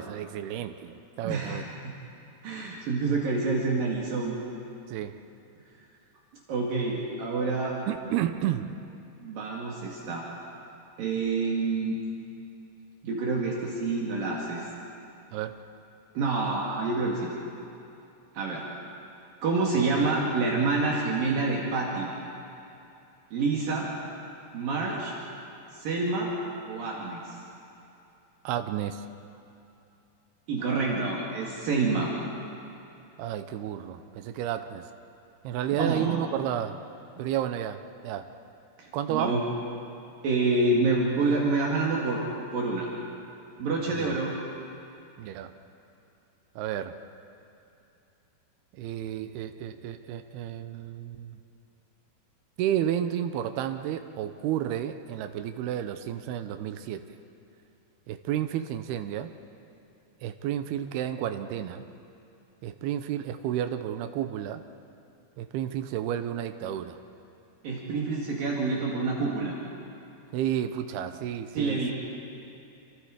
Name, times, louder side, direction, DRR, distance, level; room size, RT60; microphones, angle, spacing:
voice 1, 0.0-1.7 4.9-5.2 7.9-8.7 15.3-15.6 28.4-29.0 33.2-34.9 35.4-36.8 37.2-38.3 38.9-39.4 43.9-44.2 45.2-45.5 46.6-47.0 48.7-51.4 52.6-57.0 58.1-59.3 60.2-61.8 62.6-64.6 65.4-67.0 70.3-71.9, right 11 dB, 90° right, 8 dB, 2.8 m, -31 dB
voice 2, 1.2-1.6 2.4-4.4 6.5-7.7 9.2-10.2 11.0-12.0 13.0-14.6 16.2-17.3 18.4-18.6 19.4-22.1 23.3-23.9 24.5-25.1 25.7-26.3 26.7-27.4 30.5-32.1 35.8-36.2 38.8-39.5 40.2-42.2 42.5-42.9 43.6-44.3 67.6-69.6 71.6-71.9, right 3 dB, 65° right, -3 dB, 3.9 m, -27 dB
27.5 x 27.5 x 5.0 m, 2.8 s
omnidirectional pair, 4.6 m